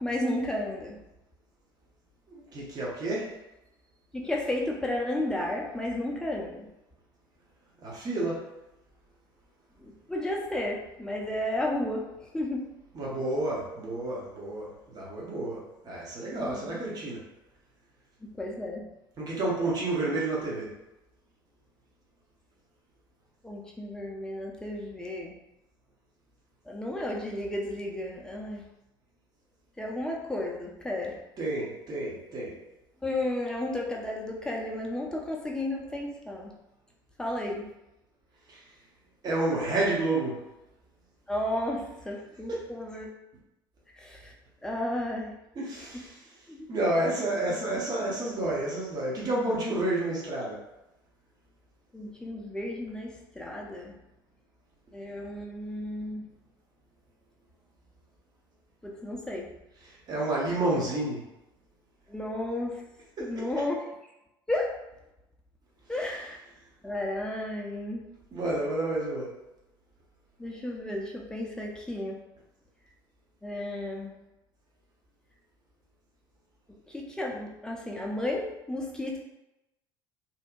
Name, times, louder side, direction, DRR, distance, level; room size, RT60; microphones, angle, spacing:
voice 1, 0.0-1.0 4.1-6.7 9.8-12.1 12.3-12.6 16.3-16.8 18.4-18.8 23.4-25.4 26.7-28.7 29.8-31.2 33.0-36.5 37.2-37.6 41.3-43.1 44.0-44.3 44.6-45.3 45.8-45.9 46.5-46.7 51.9-54.0 54.9-56.2 58.8-59.5 62.1-62.8 63.2-63.8 64.5-64.7 65.9-66.4 66.8-68.1 70.4-72.2 73.4-74.2 76.9-79.2, left 1 dB, 5° left, -1 dB, 0.5 m, -33 dB
voice 2, 2.3-3.4 7.8-8.5 12.9-17.2 19.2-20.7 31.4-32.6 38.5-38.6 39.2-40.4 42.5-42.7 45.6-46.3 46.7-50.6 59.8-61.2 63.2-63.7 68.3-69.3, right 2 dB, 35° right, -4 dB, 0.7 m, -30 dB
2.7 x 2.1 x 2.4 m, 0.91 s
figure-of-eight pair, 60°, 12 cm